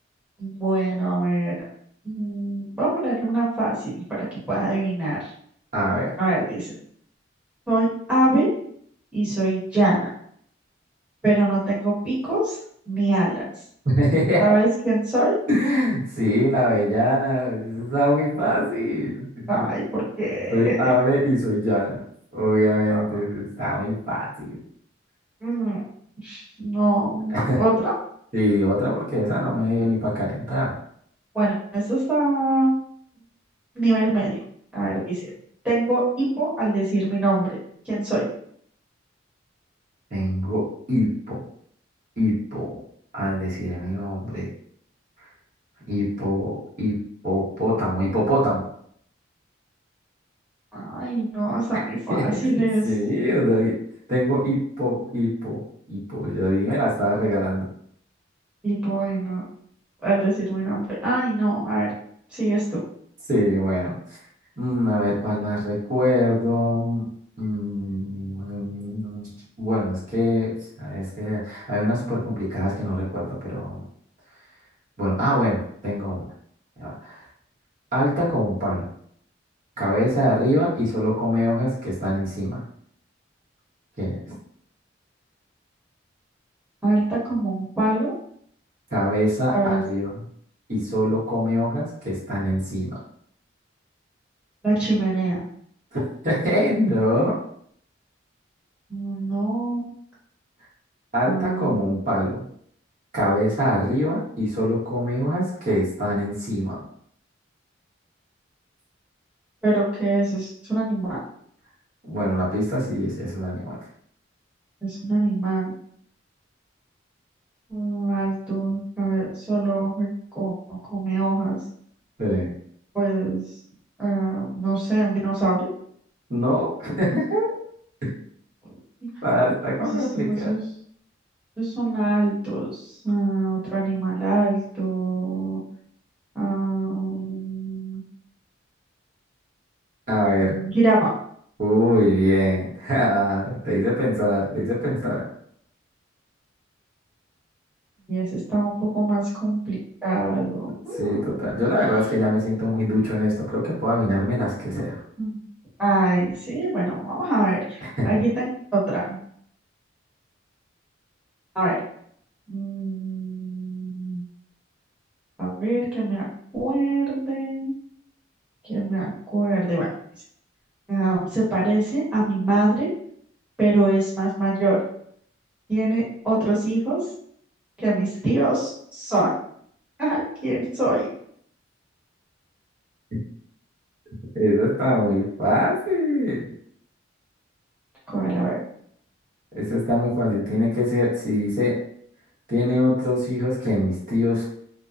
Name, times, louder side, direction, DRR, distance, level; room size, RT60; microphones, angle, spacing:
voice 1, 0.4-1.6 2.0-5.2 6.2-6.8 7.7-8.5 9.1-10.1 11.2-12.6 12.9-13.4 14.4-15.4 19.5-20.9 22.9-23.0 25.4-25.8 26.2-27.9 31.3-32.8 33.7-34.3 34.7-35.3 35.6-37.5 37.8-38.2 50.7-52.9 58.6-59.4 60.0-61.9 62.3-62.8 86.8-88.1 89.5-89.8 94.6-95.4 98.9-99.9 101.2-102.0 109.6-111.2 114.8-115.7 117.7-120.1 120.3-121.6 122.9-123.5 124.0-125.7 129.9-130.6 131.6-132.7 133.0-135.6 136.3-138.0 140.4-141.1 148.1-149.8 150.0-151.5 155.2-155.4 155.8-159.2 161.5-161.8 162.5-164.2 165.4-166.3 166.5-167.7 168.6-169.9 170.9-172.9 173.6-174.8 175.7-177.0 177.8-179.3 180.0-181.0 188.1-188.6, right 2 dB, 5° right, -10 dB, 0.9 m, -24 dB
voice 2, 5.7-6.1 13.8-14.4 15.5-19.7 20.5-21.9 22.3-24.6 27.3-27.6 28.3-30.8 40.1-41.4 42.2-42.7 43.1-44.5 45.9-46.9 47.2-48.6 52.1-53.7 54.1-55.6 55.9-57.7 63.3-63.9 64.6-67.1 67.4-69.3 69.6-70.5 70.8-73.8 75.0-76.3 76.8-77.2 77.9-78.8 79.8-82.6 84.0-84.1 88.9-90.1 90.7-93.0 95.9-97.3 101.1-102.4 103.1-106.8 112.0-113.6 122.2-122.5 126.3-127.5 128.0-128.1 129.2-130.5 140.1-140.5 141.6-145.2 151.0-155.0 157.8-158.2 184.3-186.5 189.5-191.8 192.5-194.4, equal, 45° right, -8 dB, 1.0 m, -23 dB
2.6 x 2.0 x 2.4 m, 0.63 s
head